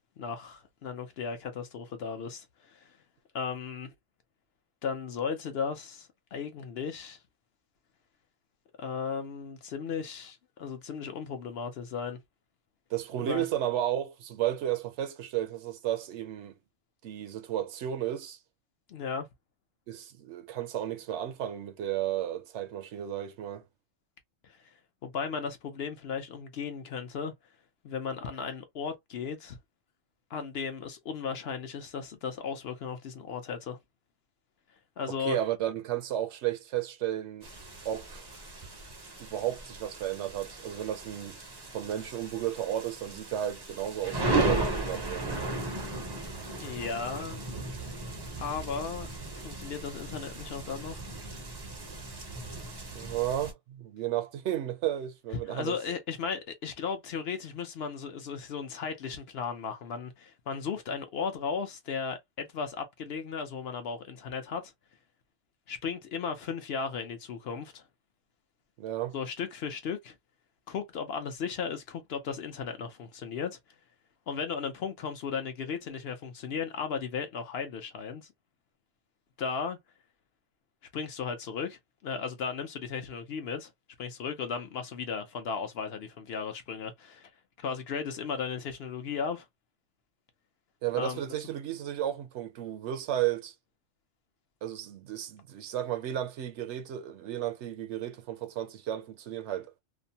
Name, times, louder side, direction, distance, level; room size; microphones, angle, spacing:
voice 1, 0.2-3.0 3.3-3.9 4.8-7.2 8.8-12.2 13.2-13.5 18.9-19.3 24.4-24.6 25.0-27.3 27.8-29.6 30.3-33.8 35.0-35.4 46.6-47.4 48.4-51.1 55.5-64.7 65.7-67.8 69.1-70.2 70.7-73.6 74.3-78.3 79.4-79.8 80.9-83.7 84.0-87.3 87.6-89.5 91.0-91.2, left 6 dB, 60° left, 0.8 m, -36 dB
voice 2, 12.9-16.5 17.0-18.4 19.9-23.6 35.2-37.5 37.8-38.2 39.2-41.4 41.7-45.4 52.9-55.8 68.8-69.1 90.8-93.5 94.6-99.7, right 12 dB, 75° right, 0.8 m, -33 dB
sound 1, 37.4-53.5, right 2 dB, 35° right, 0.4 m, -36 dB
2.6 x 2.1 x 2.6 m
omnidirectional pair, 1.2 m